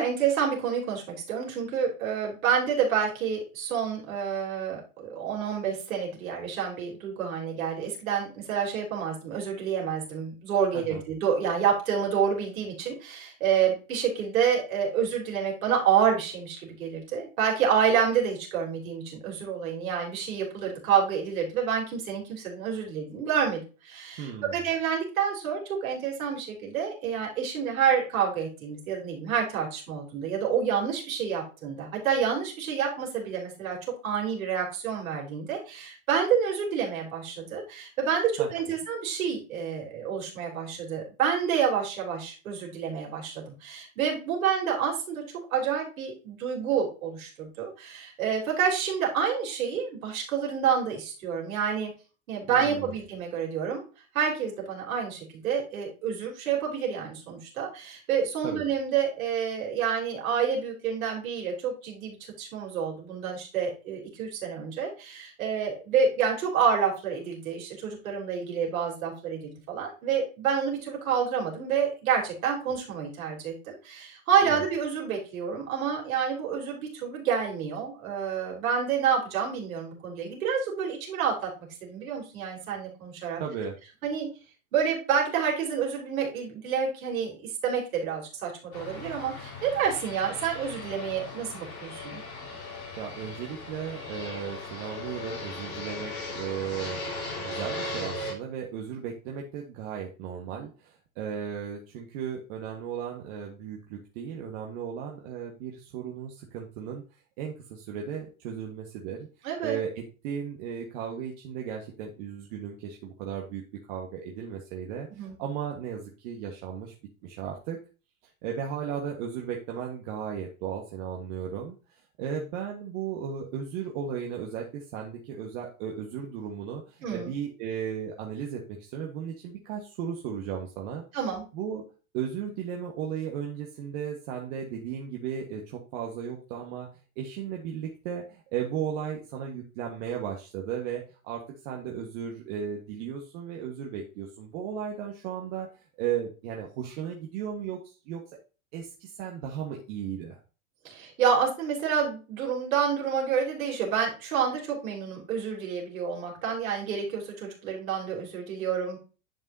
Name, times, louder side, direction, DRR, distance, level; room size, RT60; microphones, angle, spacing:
voice 1, 0.0-33.8 34.0-45.2 45.5-51.9 52.3-53.8 54.1-83.4 84.0-84.3 84.7-92.2 109.4-109.8 115.1-115.4 127.0-127.3 131.1-131.4 150.8-159.0, right 7 dB, 75° right, -1 dB, 3.6 m, -28 dB
voice 2, 24.2-24.6 38.4-38.6 52.5-53.0 58.4-58.6 74.4-74.6 83.4-83.8 93.0-97.0 97.4-107.0 107.4-109.3 109.6-113.6 113.9-115.1 115.4-116.9 117.2-117.8 118.4-121.8 122.2-131.0 131.5-131.8 132.1-136.9 137.2-145.7 146.0-148.2 148.7-150.4, right 8 dB, 60° right, 0 dB, 1.5 m, -35 dB
Fixed-wing aircraft airplane, 88.7-98.3, left 2 dB, 85° left, 4.0 m, -38 dB
10.5 x 5.5 x 2.7 m, 0.33 s
hypercardioid pair, 95°, 41 cm